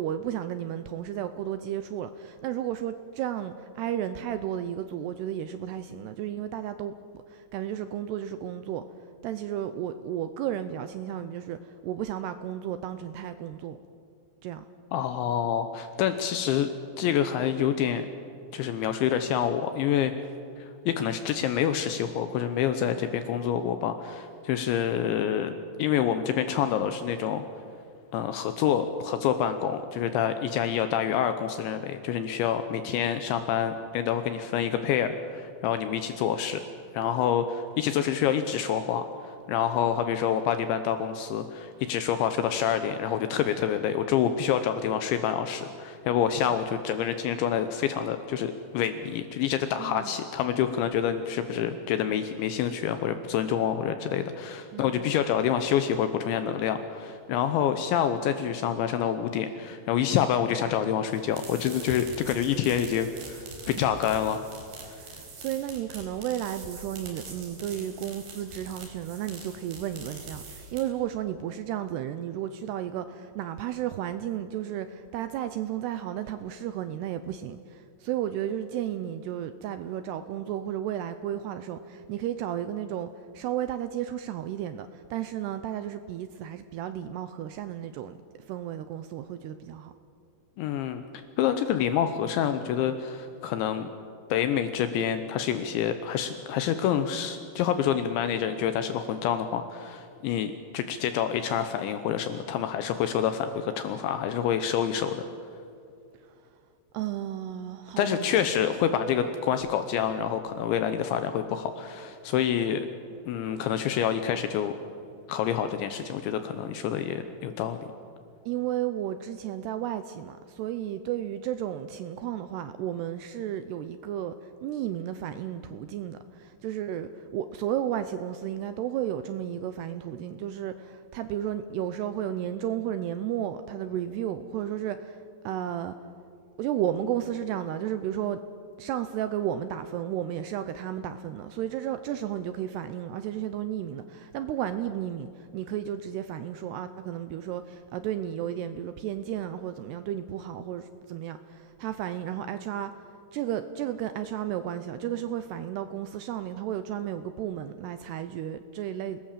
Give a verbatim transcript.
我不想跟你们同事再有过多接触了。那如果说这样 I 人太多的一个组，我觉得也是不太行的，就是因为大家都感觉就是工作就是工作，但其实我我个人比较倾向于就是我不想把工作当成太工作这样。哦，但其实这个还有点就是描述有点像我，因为也可能是之前没有实习过或者没有在这边工作过吧，就是因为我们这边倡导的是那种嗯，合作合作办公，就是大家一加一要大于二，公司认为就是你需要每天上班，领导会给你分一个 pair， 然后你们一起做事，然后一起做事需要一直说话，然后好比说我八点半到公司，一直说话说到十二点，然后我就特别特别累，我周五必须要找个地方睡半小时，要不我下午就整个人精神状态非常的就是萎靡，就一直在打哈欠，他们就可能觉得你是不是觉得没没兴趣啊，或者不尊重啊，或者之类的，那我就必须要找个地方休息或者补充一下能量。然后下午再继续上班，上到五点，然后一下班我就想找个地方睡觉，我真的就是就感觉一天已经被榨干了。所以那你可能未来比如说你你对于公司职场选择，那你就可以问一问这样，因为如果说你不是这样子的人，你如果去到一个哪怕是环境就是大家再轻松再好，那它不适合你那也不行。所以我觉得就是建议你就是在比如说找工作或者未来规划的时候，你可以找一个那种稍微大家接触少一点的，但是呢大家就是彼此还是比较礼貌和善的那种氛围的公司，我会觉得比较好。嗯，说到这个礼貌和善，我觉得可能北美这边它是有一些还是还是更就好比说你的 manager 你觉得他是个混账的话，你就直接找 H R 反映或者什么，他们还是会受到反馈和惩罚，还是会收一收的。呃，但是确实会把这个关系搞僵，然后可能未来你的发展会不好，所以嗯，可能确实要一开始就考虑好这件事情。我觉得可能你说的也有道理。因为我之前在外企嘛，所以对于这种情况的话，我们是有一个匿名的反应途径的，就是我所有外企公司应该都会有这么一个反应途径，就是它比如说有时候会有年终或者年末它的 review， 或者说是呃。我觉得我们公司是这样的，就是比如说上司要给我们打分，我们也是要给他们打分的，所以这这这时候你就可以反映了，而且这些都是匿名的。但不管匿不匿名，你可以就直接反映说啊，他可能比如说啊对你有一点，比如说偏见啊，或者怎么样，对你不好或者怎么样，他反映，然后 H R 这个这个跟 H R 没有关系啊，这个是会反映到公司上面，他会有专门有个部门来裁决这一类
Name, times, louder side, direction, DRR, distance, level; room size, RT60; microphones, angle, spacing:
voice 1, 0.0-6.9 7.3-8.8 9.2-13.8 14.4-14.6 46.5-46.6 49.8-50.1 54.7-55.2 63.8-63.9 65.0-83.1 83.3-89.9 106.2-106.3 106.9-108.5 118.5-135.9 136.6-138.4 138.8-159.2, right 11 dB, 85° right, 10 dB, 2.4 m, -33 dB
voice 2, 14.9-16.7 17.0-18.1 18.5-20.1 20.6-25.5 25.8-27.4 28.1-36.6 36.9-64.5 90.6-91.0 91.4-93.9 94.3-105.2 108.0-112.9 113.3-114.8 115.3-117.9, left 9 dB, 80° left, 9 dB, 3.1 m, -27 dB
sound 1, 61.1-71.1, right 4 dB, 55° right, 6.2 m, -44 dB
28.0 x 19.5 x 7.4 m, 2.5 s
omnidirectional pair, 5.6 m